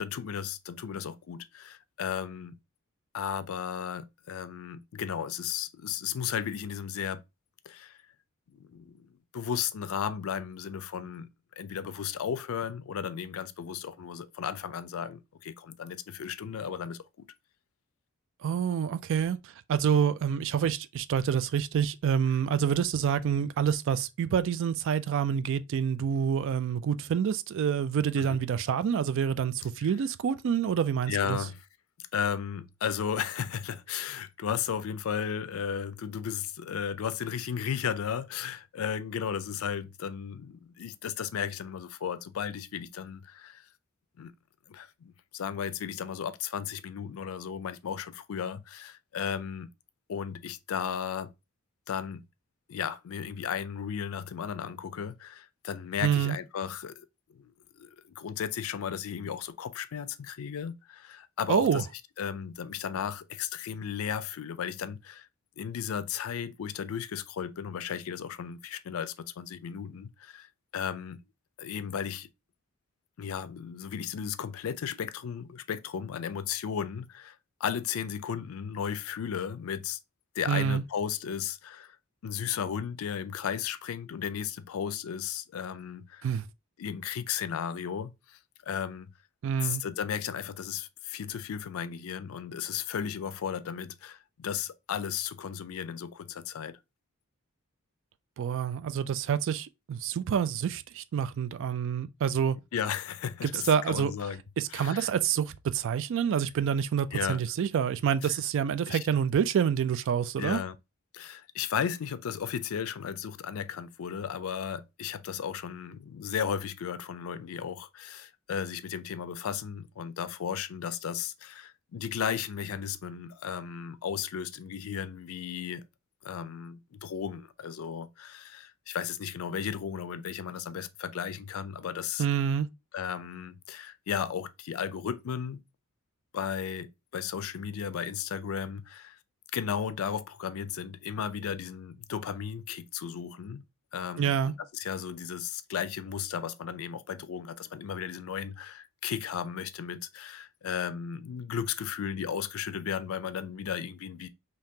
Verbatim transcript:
dann tut mir das dann tut mir das auch gut. Ähm, aber, ähm, genau, es ist es es muss halt wirklich in diesem sehr bewussten Rahmen bleiben im Sinne von entweder bewusst aufhören oder dann eben ganz bewusst auch nur s von Anfang an sagen: „Okay, komm, dann jetzt 'ne Viertelstunde, aber dann ist auch gut.“ Oh, okay. Also, ähm, ich hoffe, ich ich deute das richtig. Ähm, also würdest du sagen, alles, was über diesen Zeitrahmen geht, den du, ähm, gut findest, äh, würde dir dann Mhm. wieder schaden? Also wäre dann zu viel des Guten oder wie meinst du Ja, das? ähm, also du hast da auf jeden Fall, äh du du bist äh, du hast den richtigen Riecher da. Äh, genau, das ist halt dann ich das das merke ich dann immer sofort. Sobald ich wirklich dann hm, sagen wir jetzt wirklich da mal so ab zwanzig Minuten oder so, manchmal auch schon früher, ähm, und ich da dann, ja, mir irgendwie ein Reel nach dem anderen angucke, dann merke ich Mhm. einfach, äh, grundsätzlich schon mal, dass ich irgendwie auch so Kopfschmerzen kriege, aber auch, dass Oh. ich, ähm, da mich danach extrem leer fühle, weil ich dann in dieser Zeit, wo ich da durchgescrollt bin und wahrscheinlich geht das auch schon viel schneller als nur zwanzig Minuten, ähm, eben weil ich, ja, so wirklich so dieses komplette Spektrum Spektrum an Emotionen alle zehn Sekunden neu fühle mit der eine Mhm. Post ist 'n süßer Hund, der im Kreis springt und der nächste Post ist, ähm, Hm. irgend 'n Kriegsszenario. Ähm, z Mhm. da da merke ich dann einfach, das ist viel zu viel für mein Gehirn und es ist völlig überfordert damit, das alles zu konsumieren in so kurzer Zeit. Boah, also das hört sich super süchtig machend an. Also, Ja, gibt's da das kann man so also, sagen. ist kann man das als Sucht bezeichnen? Also, ich bin da nicht Ja. hundertprozentig sicher. Ich meine, das ist ja im Endeffekt Ich ja nur 'n Bildschirm, in den du schaust, oder? Ja. Ich weiß nicht, ob das offiziell schon als Sucht anerkannt wurde, aber ich habe das auch schon sehr häufig gehört von Leuten, die auch, äh, sich mit dem Thema befassen und da forschen, dass das die gleichen Mechanismen, ähm, auslöst im Gehirn wie, ähm, Drogen. Also, ich weiß jetzt nicht genau, welche Drogen oder mit welcher man das am besten vergleichen kann, aber dass, Mhm. ähm, ja, auch die Algorithmen bei bei Social Media, bei Instagram genau darauf programmiert sind, immer wieder diesen Dopaminkick zu suchen. Ähm, und Ja. das ist ja so dieses gleiche Muster, was man dann eben auch bei Drogen hat, dass man immer wieder diesen neuen Kick haben möchte mit, ähm, Glücksgefühlen, die ausgeschüttet werden, weil man dann wieder irgendwie 'n Beat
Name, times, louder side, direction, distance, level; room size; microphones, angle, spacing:
voice 1, 0.0-2.6 3.1-7.2 7.7-8.0 8.5-11.3 11.6-17.3 28.2-28.4 29.8-29.9 31.1-31.6 32.1-43.7 44.2-44.3 44.7-49.7 50.1-51.3 51.9-52.2 52.7-57.5 57.8-57.9 58.2-61.9 62.2-65.3 65.6-70.5 70.7-71.2 71.6-72.3 73.2-80.0 80.3-82.0 82.2-86.3 86.8-88.4 88.7-89.1 89.6-96.8 102.7-104.4 104.7-105.1 107.1-107.4 108.2-108.3 108.9-109.0 110.4-110.8 111.1-125.9 126.2-132.2 132.9-135.6 136.3-139.2 139.5-143.6 143.9-154.3, left 8 dB, 70° left, 0.4 m, -35 dB
voice 2, 18.4-31.4 56.0-56.4 61.5-61.8 80.5-80.8 86.2-86.4 89.4-89.8 98.4-102.6 103.4-104.1 104.6-110.6 132.2-132.7 144.2-144.5, right 8 dB, 60° right, 0.3 m, -27 dB
3.6 x 2.8 x 2.7 m
head